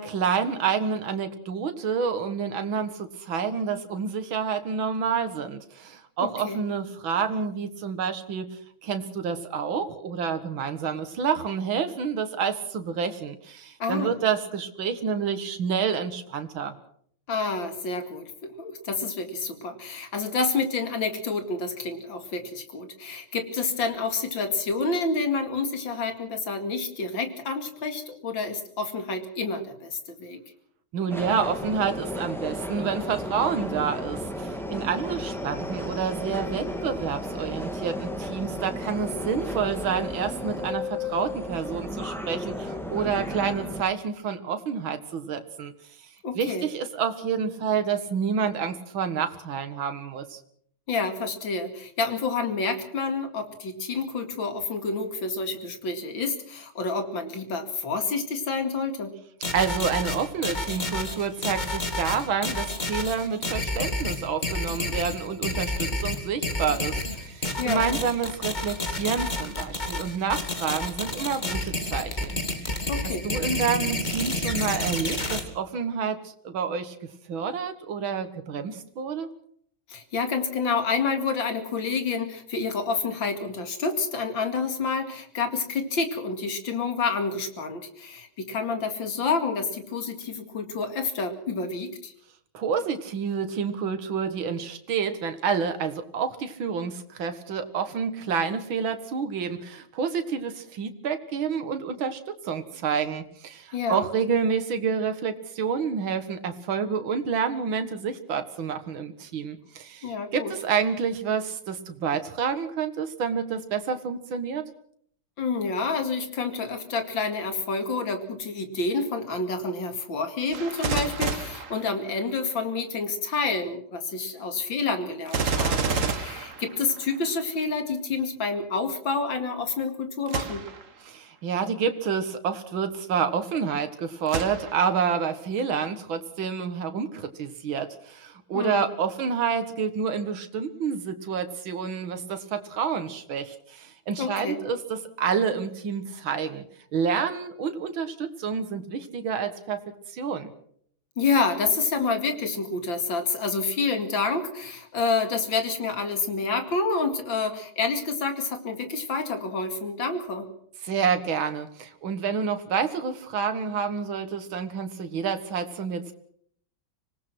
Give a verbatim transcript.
kleinen eigenen Anekdote, um den anderen zu zeigen, dass Unsicherheiten normal sind. Auch Okay. offene Fragen wie zum Beispiel, kennst du das auch? Oder gemeinsames Lachen helfen, das Eis zu brechen. Dann wird Ah, das Gespräch nämlich schnell entspannter. ah, sehr gut. Das ist wirklich super. Also das mit den Anekdoten, das klingt auch wirklich gut. Gibt es dann auch Situationen, in denen man Unsicherheiten besser nicht direkt anspricht oder ist Offenheit immer der beste Weg? Nun ja, Offenheit ist am besten, wenn Vertrauen da ist. In angespannten oder sehr wettbewerbsorientierten Teams, da kann es sinnvoll sein, erst mit einer vertrauten Person zu sprechen oder kleine Zeichen von Offenheit zu setzen. Wichtig Okay. ist auf jeden Fall, dass niemand Angst vor Nachteilen haben muss. Ja, verstehe. Ja, und woran merkt man, ob die Teamkultur offen genug für solche Gespräche ist oder ob man lieber vorsichtig sein sollte? Also eine offene Teamkultur zeigt sich daran, dass Fehler mit Verständnis aufgenommen werden und Unterstützung sichtbar ist. Ja, Gemeinsames Reflektieren zum Beispiel und Nachfragen sind immer gute Zeichen. Hast du okay. in deinem Team schon mal erlebt, dass Offenheit bei euch gefördert oder gebremst wurde? Ja, ganz genau. Einmal wurde eine Kollegin für ihre Offenheit unterstützt, ein anderes Mal gab es Kritik und die Stimmung war angespannt. Wie kann man dafür sorgen, dass die positive Kultur öfter überwiegt? Positive Teamkultur, die entsteht, wenn alle, also auch die Führungskräfte, offen kleine Fehler zugeben, positives Feedback geben und Unterstützung zeigen. Auch Ja. regelmäßige Reflexionen helfen, Erfolge und Lernmomente sichtbar zu machen im Team. Ja, Gibt es gut. eigentlich was, das du beitragen könntest, damit das besser funktioniert? Hm, ja, also ich könnte öfter kleine Erfolge oder gute Ideen von anderen hervorheben zum Beispiel und am Ende von Meetings teilen, was ich aus Fehlern gelernt habe. Gibt es typische Fehler, die Teams beim Aufbau einer offenen Kultur machen? Ja, die gibt es. Oft wird zwar Offenheit gefordert, aber bei Fehlern trotzdem herumkritisiert. Oder Hm, Offenheit gilt nur in bestimmten Situationen, was das Vertrauen schwächt. Entscheidend okay. ist, dass alle im Team zeigen. Lernen und Unterstützung sind wichtiger als Perfektion. Ja, das ist ja mal wirklich ein guter Satz. Also vielen Dank. Äh, das werde ich mir alles merken und äh, ehrlich gesagt, es hat mir wirklich weitergeholfen. Danke. Sehr gerne. Und wenn du noch weitere Fragen haben solltest, dann kannst du jederzeit zu mir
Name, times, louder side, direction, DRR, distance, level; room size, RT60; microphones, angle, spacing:
voice 1, 0.0-8.5 8.8-16.8 30.9-45.7 46.4-50.4 59.5-72.6 73.2-76.2 76.4-77.0 77.3-79.3 92.5-114.7 131.1-146.6 146.9-149.8 150.1-150.5 160.8-166.1, right 6 dB, 75° right, 8 dB, 2.3 m, -28 dB
voice 2, 6.2-6.6 13.8-14.1 17.3-30.4 46.2-46.7 50.9-59.2 67.6-67.9 72.9-73.3 79.9-92.1 103.7-104.1 110.0-110.5 115.4-130.6 138.5-138.8 144.2-144.6 151.2-160.5, left 4 dB, 70° left, 8 dB, 2.9 m, -28 dB
Subway metro underground, 31.1-43.8, left 1 dB, ahead, 2.1 m, -33 dB
sound 1, 59.4-75.4, left 2 dB, 20° left, 2.6 m, -29 dB
Gunshot gunfire, 120.5-122.5 125.3-127.3 130.3-130.9 131.5-131.6 134.3-135.0 135.6-135.7, right 5 dB, 40° right, 1.6 m, -30 dB
25.5 x 18.0 x 6.2 m, 0.64 s
omnidirectional pair, 2.2 m